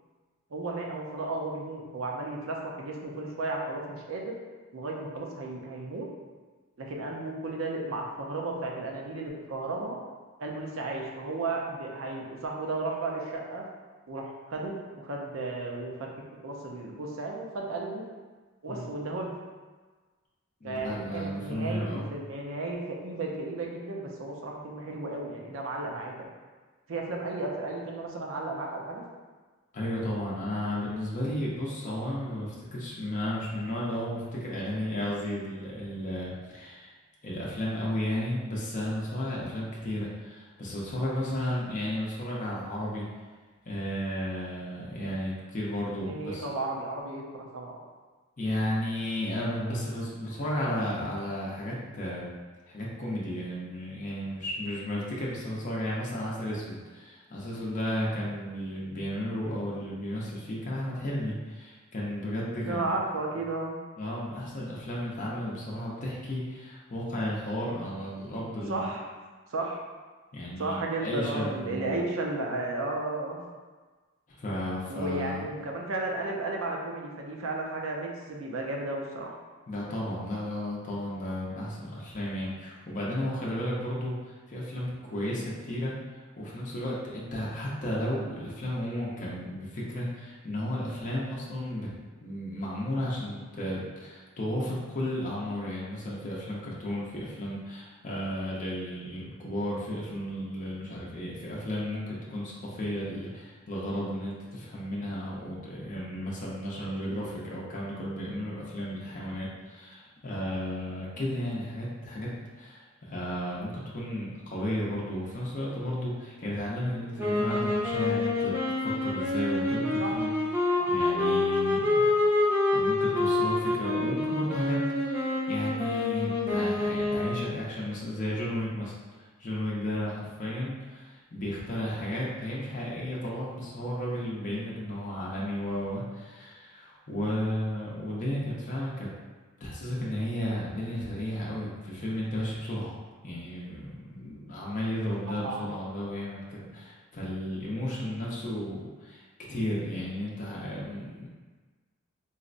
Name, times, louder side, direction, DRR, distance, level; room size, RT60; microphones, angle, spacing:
voice 1, 0.5-4.4 4.7-6.1 6.8-10.0 10.4-13.7 14.1-16.1 16.4-18.0 18.6-19.3 20.6-26.3 26.9-29.0 46.0-47.8 62.7-63.8 68.7-69.1 69.5-69.8 70.6-73.4 74.9-79.3 120.0-120.1 120.8-121.4 145.3-145.7, right 2 dB, 70° right, 0 dB, 0.5 m, -34 dB
voice 2, 20.6-22.1 29.7-36.9 37.2-43.0 43.7-46.5 48.4-52.3 52.7-62.9 64.0-68.9 70.3-71.9 74.3-75.5 79.7-85.9 86.4-91.9 92.2-120.3 120.6-122.4 122.7-139.1 139.6-143.0 143.2-151.3, left 1 dB, 40° left, -6 dB, 0.5 m, -33 dB
sound 1, 117.2-127.6, left 2 dB, 10° right, 0.5 m, -27 dB
4.0 x 2.1 x 2.5 m, 1.4 s
head